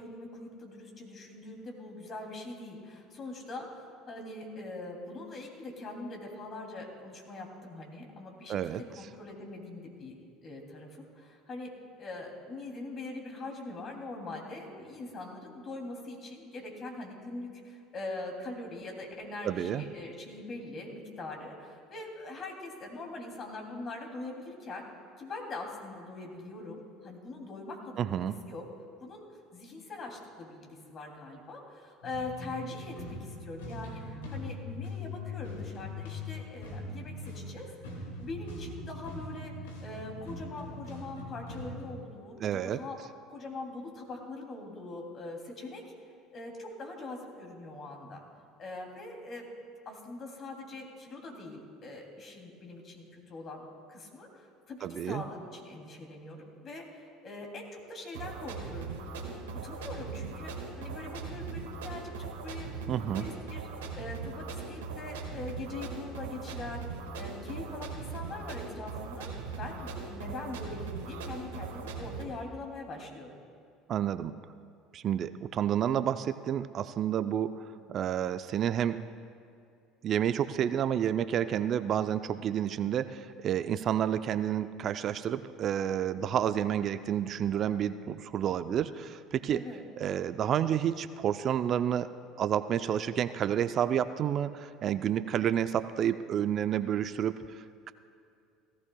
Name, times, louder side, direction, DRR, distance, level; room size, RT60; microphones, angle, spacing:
voice 1, 0.0-24.9 25.2-28.6 29.0-29.2 29.5-39.5 39.8-43.0 43.3-45.8 46.3-48.2 48.6-49.5 49.8-53.6 53.9-58.9 59.3-62.7 63.0-63.7 63.9-66.9 67.1-73.4 89.5-89.8, left 2 dB, 45° left, 1 dB, 2.7 m, -42 dB
voice 2, 8.5-8.8 19.4-19.8 28.0-28.3 42.4-42.8 54.8-55.2 62.9-63.3 73.9-74.3 74.9-79.0 80.0-89.6 90.0-92.1 92.4-97.9, right 9 dB, 50° right, 12 dB, 0.4 m, -30 dB
sound 1, 32.0-41.8, left 2 dB, 85° left, 2.0 m, -41 dB
sound 2, 58.1-72.2, right 4 dB, 85° right, 1.8 m, -40 dB
16.5 x 15.0 x 2.3 m, 2.4 s
hypercardioid pair, 75°, 0 cm